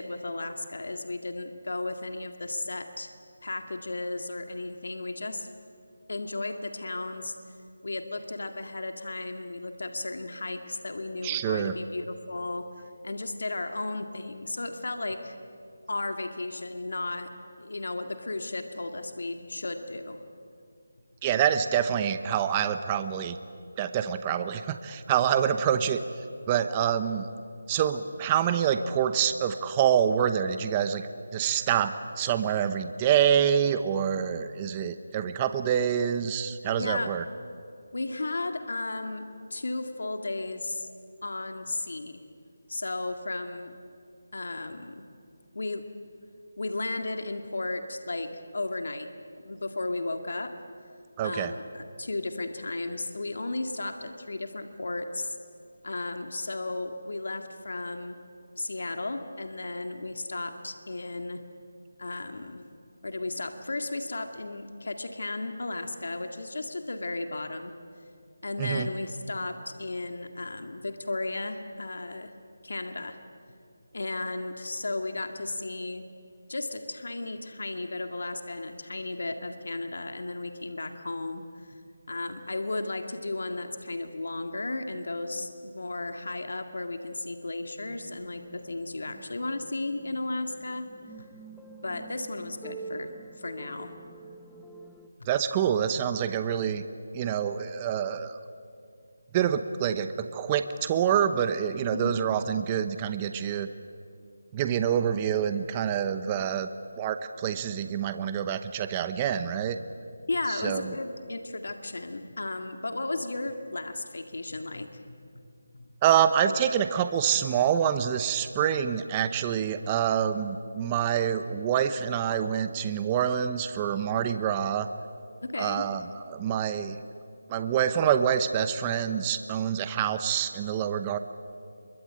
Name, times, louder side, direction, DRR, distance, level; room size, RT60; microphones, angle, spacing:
voice 1, 0.0-3.1 3.4-5.5 6.1-7.3 7.8-12.7 13.0-15.4 15.9-17.3 17.6-20.2 36.7-37.1 37.9-39.2 39.5-40.9 41.2-42.2 42.7-43.7 44.3-45.0 45.6-45.9 46.6-49.1 49.5-50.5 51.2-55.4 55.8-58.2 58.6-61.4 62.0-62.6 63.0-67.7 68.4-72.3 72.6-73.2 73.9-76.1 76.5-81.8 82.1-90.9 91.2-91.3 91.8-93.1 93.4-93.9 101.9-102.3 110.3-114.9 115.7-115.9 125.4-125.8, left 2 dB, 75° left, 6 dB, 2.1 m, -34 dB
voice 2, 11.2-11.7 21.2-23.4 23.8-26.0 26.5-27.3 27.7-31.1 31.3-37.2 51.2-51.5 68.6-68.9 95.3-96.8 97.1-98.4 99.3-103.7 104.5-106.7 107.0-109.8 110.5-110.9 116.0-124.9 125.6-126.0 126.3-127.0 127.5-131.2, right 9 dB, 20° right, 10 dB, 0.8 m, -26 dB
sound 1, 87.8-95.1, right 3 dB, ahead, 1.1 m, -47 dB
25.5 x 23.0 x 8.9 m, 2.4 s
figure-of-eight pair, 165°, 0 cm